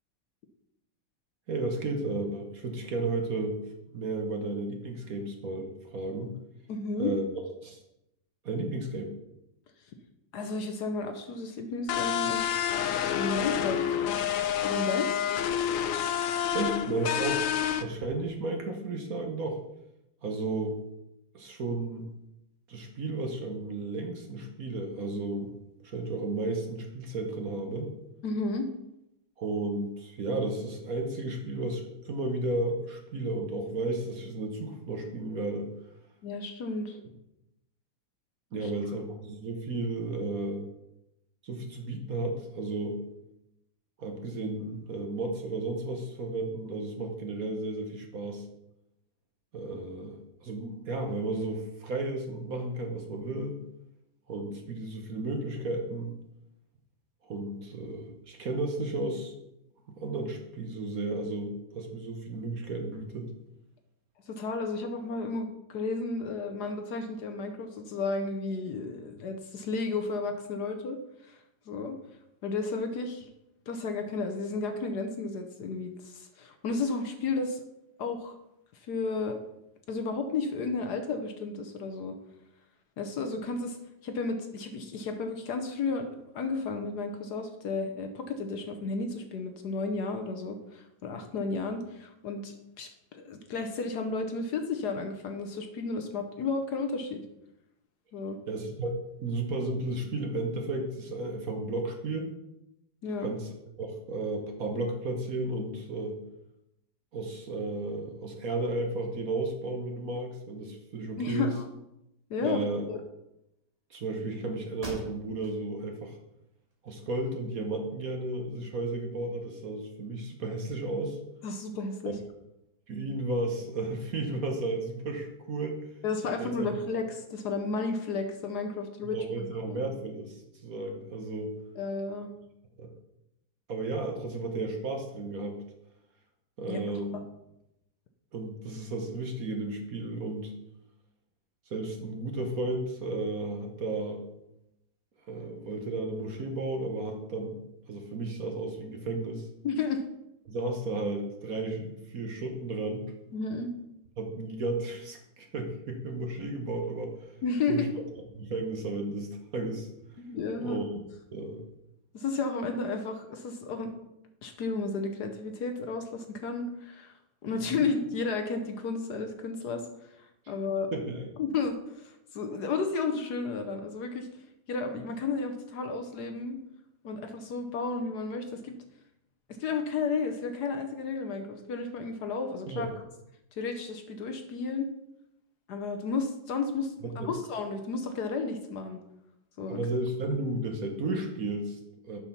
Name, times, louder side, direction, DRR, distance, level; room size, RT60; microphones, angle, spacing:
voice 1, 1.5-3.6 3.9-6.3 7.0-7.2 7.6-7.8 8.4-9.1 15.9-16.0 16.5-17.5 17.8-19.6 20.2-20.8 21.3-22.1 22.7-25.5 25.8-27.9 29.4-35.7 38.5-40.6 41.4-43.0 44.0-48.4 49.5-53.6 54.3-56.1 57.3-59.3 59.9-63.3 98.5-102.3 103.2-103.5 103.8-106.2 107.1-111.5 112.4-112.8 113.9-116.2 116.8-121.2 122.0-122.1 122.9-125.8 126.4-126.7 129.1-131.6 132.8-132.9 133.7-135.6 136.6-137.2 138.3-140.5 141.7-144.2 145.3-147.6 147.9-149.5 150.5-153.1 154.2-157.1 157.7-157.9 158.3-159.9 160.6-160.9 161.3-161.6 167.5-167.8 170.9-171.3 182.7-182.9 187.2-187.3 189.7-192.2, right 2 dB, 55° right, 4 dB, 1.3 m, -33 dB
voice 2, 6.7-7.1 10.3-14.0 14.6-15.2 28.2-28.7 36.2-37.0 38.5-38.7 64.3-71.4 71.7-72.0 72.4-73.3 73.7-77.6 78.0-78.4 78.9-79.4 79.9-82.1 83.0-83.8 84.0-97.2 98.1-98.4 103.0-103.3 111.2-111.7 112.3-113.0 121.4-122.2 126.0-129.8 131.8-132.3 136.7-137.2 149.6-150.0 153.3-153.7 157.4-157.9 160.2-160.8 162.1-163.9 164.4-167.1 167.4-170.9 171.4-174.3 174.7-176.6 177.0-178.8 179.5-182.9 183.6-184.9 185.7-189.0 189.6-189.8, left 4 dB, 65° left, 6 dB, 1.3 m, -33 dB
sound 1, 11.9-17.8, left 10 dB, 90° left, 0.7 m, -28 dB
sound 2, 114.8-115.6 116.1-116.2 116.7-117.6, right 1 dB, 20° right, 2.2 m, -43 dB
6.9 x 6.2 x 5.7 m, 0.85 s
omnidirectional pair, 2.1 m